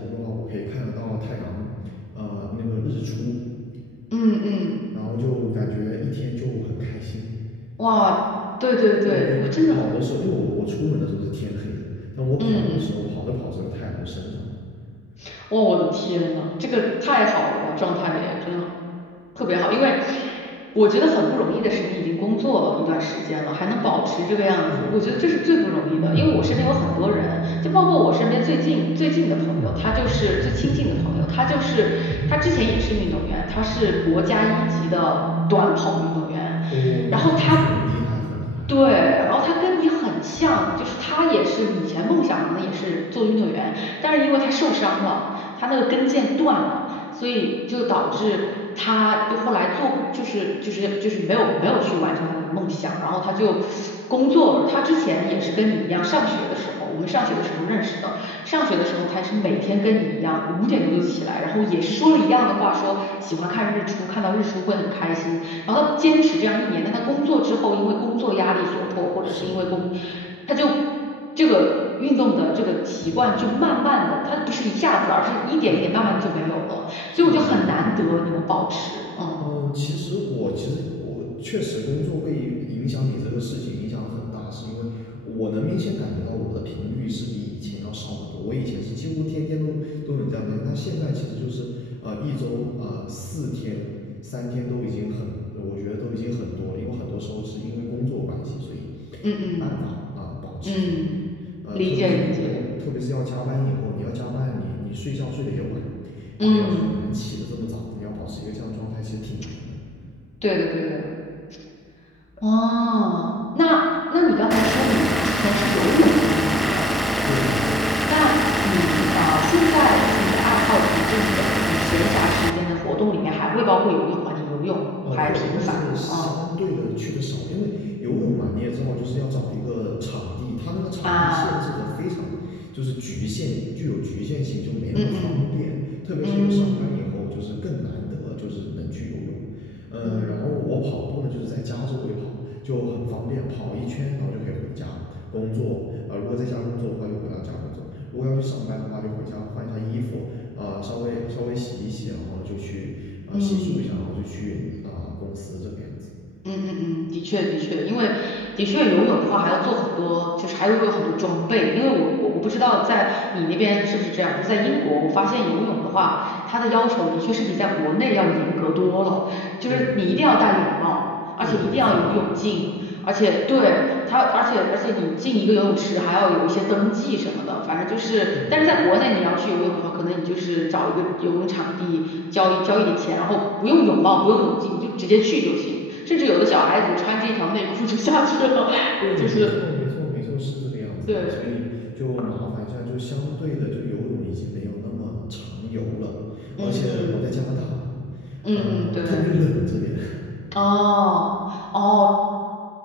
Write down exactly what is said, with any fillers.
的话，我可以看得到太阳，呃，那个日出。嗯嗯。然后就感觉一天就很开心。哇，对对对，真的。跑的时候，因为我我出门的时候是天黑的，但我跑的时候跑着跑着太阳就升上来。哦，我的天呐，这个太好了，状态也真的特别好，因为我觉得很不容易的是，你已经工作了一段时间了，还能保持这个样子，我觉得这是最不容易的。因为我身边有很多人，就包括我身边最近最近的朋友，他就是最亲近的朋友，他就是他之前也是运动员，他是国家一级的短跑运动员，然后他。对，然后他跟你很像，就是他也是以前梦想可能也是做运动员，但是因为他受伤了，他那个跟腱断了，所以就导致他就后来做就是就是就是没有没有去完成他的梦想，然后他就工作了。他之前也是跟你一样，上学的时候，我们上学的时候认识的，上学的时候他是每天跟你一样五点多就起来，然后也是说了一样的话，说喜欢看日出，看到日出会很开心。然后他坚持这样一年，但他工作之后，因为工作压力所迫，或者是因为工，他就这个运动的这个习惯就慢慢的，他不是一下子，而是一点一点慢慢就没有了。所以我就很难得你能保持。嗯，嗯其实我其实我确实工作会影响你这个事情，影响很大，是因为我能明显感觉到我的频率是比以前要少很多。我以前是几乎天天都都能这样干，但现在其实就是呃一周呃四天三天都已经很，我觉得都已经很多了，因为很多时候是因为工作关系，所以嗯嗯办法啊保持。嗯，呃、理解理解。特别是要加班以后，你要加班，你你睡觉睡得也晚，嗯，也很难起得这么早，你要保持一个这样的状态，其实挺难的。对的对的。哦，那那你刚才说你之前是游泳的，那你呃现在你的爱好里面，就是你闲暇时间的活动里面还会包括游泳吗？你游泳还频繁啊？相对的去的少，因为游泳嘛，你也知道，就是要找一个场地，它那个场地限制的非常，就是局限，具有局限性，就没那么方便。特别是上班以后，就是更难得，就是能去游泳。呃，然后我跑步呢，就是在家周围跑，就很方便，跑一圈然后就可以回家工作。呃，如果在家工作的话，就回到家工作；如果要去上班的话，就回家换一下衣服，呃，稍微稍微洗一洗，然后就去呃洗漱一下，然后就去啊、呃、公司这个样子。嗯嗯嗯，的确的确，因为的确游泳的话还要做很多，就是还会有很多装备。因为我我我不知道在你那边是不是这样，就在英国，我发现游泳的话，它的要求的确是比在国内要严格多了。就是你一定要戴泳帽，而且一定要有泳镜，而且对它，而且而且你进一个游泳池还要有一些登记什么的，反正就是，但是在国内你要去游泳的话，可能你就是找一个游泳场地交一交一点钱，然后不用泳帽，不用泳镜，就直接去就行。甚至有的小孩子穿这条内裤就下去了，就是。没错没错是这个样子。对。所以就麻烦一下，就相对的就游泳已经没有那么常游了，而且我在加拿大，嗯嗯对，特别冷这边。哦哦。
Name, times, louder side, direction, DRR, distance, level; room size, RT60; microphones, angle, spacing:
voice 1, 0.0-3.4 4.9-7.3 9.1-14.5 24.6-24.9 36.7-38.7 69.2-69.6 75.7-75.8 77.1-77.8 79.4-93.9 94.2-101.0 101.4-110.3 117.3-117.6 125.0-156.0 169.7-169.9 171.4-172.1 178.3-178.5 189.0-200.2, left 2 dB, 40° left, -4 dB, 2.1 m, -28 dB
voice 2, 4.1-4.8 7.8-8.1 8.6-9.7 12.4-12.9 15.2-18.6 19.4-35.2 35.5-36.8 37.1-37.6 38.7-70.7 71.4-71.7 72.0-79.4 99.2-99.8 100.6-101.2 101.7-102.6 106.4-107.0 110.4-111.1 112.4-113.8 114.1-116.9 117.9-118.3 118.6-125.6 126.1-126.3 131.0-131.5 134.9-135.4 136.2-136.9 140.0-140.4 153.3-153.9 156.4-171.0 171.4-188.9 189.2-189.5 191.1-191.4 196.6-197.2 198.4-199.2 200.5-202.1, left 1 dB, 20° left, -3 dB, 2.4 m, -21 dB
sound 1, 25.9-38.8, right 2 dB, 35° right, 1.1 m, -26 dB
Vehicle / Engine, 114.5-122.5, equal, ahead, 0.4 m, -23 dB
16.0 x 10.5 x 3.4 m, 2.1 s
cardioid pair, 90°, 30 cm